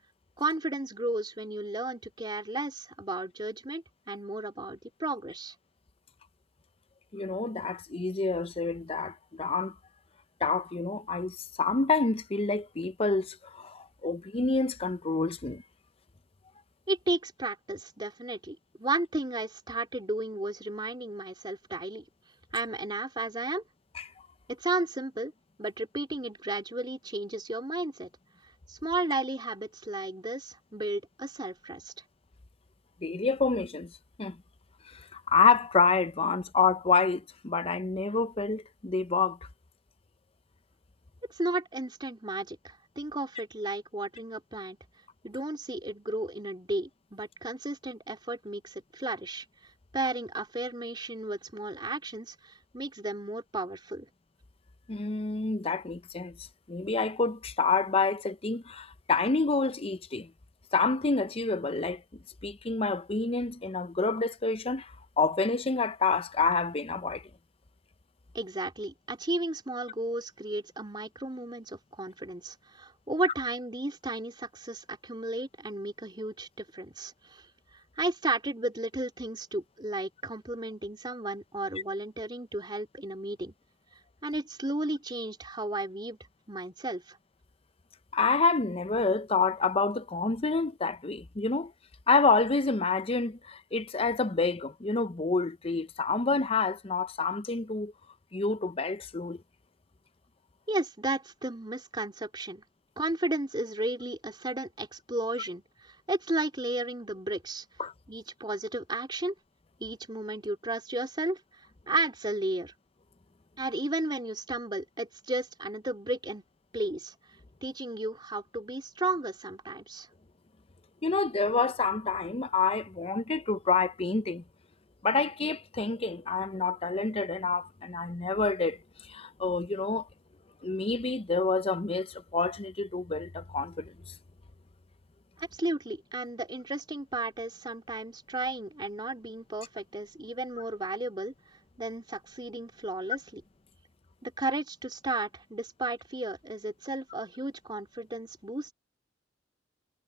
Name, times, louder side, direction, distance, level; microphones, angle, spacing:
voice 1, 0.4-5.5 16.9-22.0 22.5-23.6 24.5-25.3 25.6-28.1 28.7-31.9 41.3-44.8 45.2-49.4 49.9-54.1 68.3-77.5 78.0-83.6 84.2-86.2 86.5-87.2 100.7-102.6 103.0-107.6 108.1-109.3 109.8-112.7 113.6-116.5 116.7-117.1 117.6-120.1 135.4-141.3 141.8-143.4 144.2-148.7, right 2 dB, 25° right, 3.7 m, -34 dB
voice 2, 7.1-9.7 10.4-15.6 23.9-24.1 33.0-33.9 34.2-34.4 34.9-39.4 54.9-60.3 60.7-62.0 62.4-67.2 88.1-91.7 92.1-97.9 98.3-99.4 107.8-107.9 121.0-124.4 125.0-128.8 129.1-130.1 130.6-133.9, left 4 dB, 35° left, 0.7 m, -28 dB
head